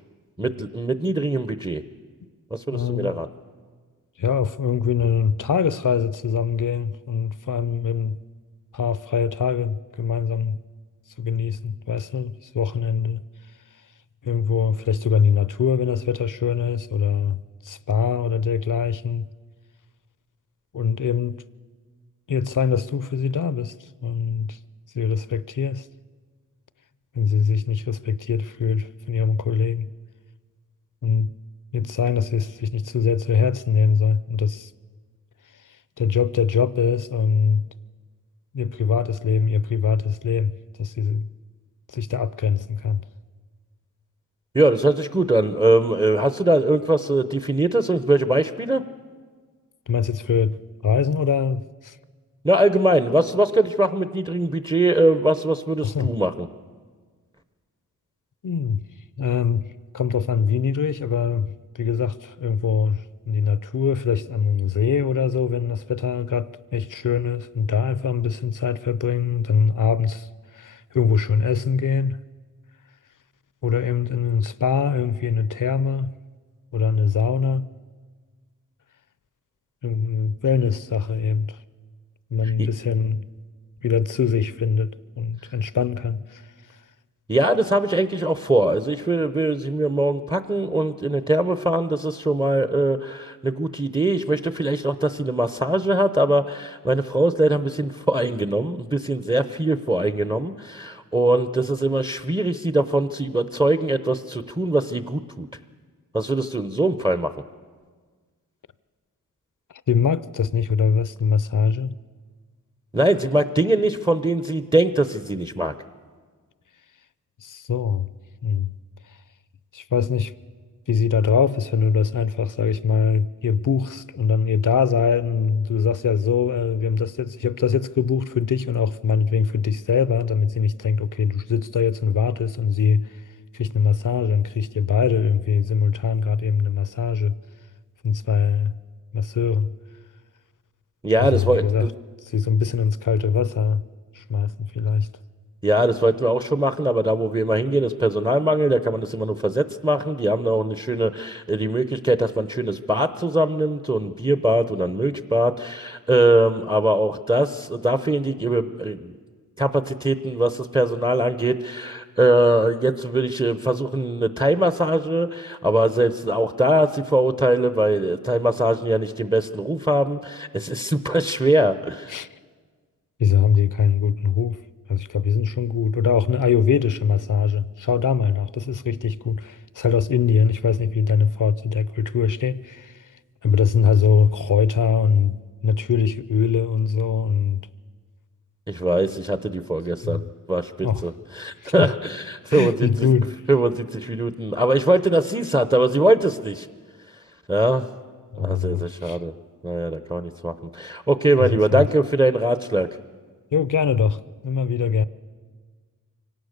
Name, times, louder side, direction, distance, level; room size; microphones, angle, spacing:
voice 1, 0.4-1.8 2.5-3.3 44.5-48.8 52.4-56.5 82.4-82.7 87.3-105.5 106.1-107.3 112.9-115.7 141.0-141.9 145.6-159.1 159.6-172.2 188.7-193.1 193.5-196.7 197.5-197.9 198.4-199.3 199.6-202.9, right 1 dB, 15° right, 0.7 m, -21 dB
voice 2, 2.7-3.2 4.2-8.2 8.7-10.6 11.2-13.2 14.2-19.3 20.7-21.4 22.3-24.6 24.9-25.9 27.1-29.9 31.0-31.3 31.7-34.7 36.0-37.7 38.5-40.5 40.8-41.3 41.9-43.0 49.9-52.0 55.8-56.1 58.4-58.8 59.2-70.3 70.5-72.2 73.6-76.1 76.7-77.7 79.8-81.6 82.3-83.3 83.8-86.4 109.9-112.0 117.4-118.1 118.4-118.7 119.7-120.3 120.9-133.2 133.5-137.4 138.0-138.7 139.1-139.7 141.2-141.9 142.2-143.8 144.1-145.1 172.1-172.3 173.2-174.6 174.9-183.1 183.4-185.4 185.6-187.7 190.0-190.2 190.8-191.1 191.6-191.9 192.5-193.3 198.3-199.2 201.4-201.9 203.5-205.0, left 7 dB, 60° left, 0.6 m, -22 dB
24.5 x 18.0 x 6.6 m
wide cardioid pair, 60°, 35 cm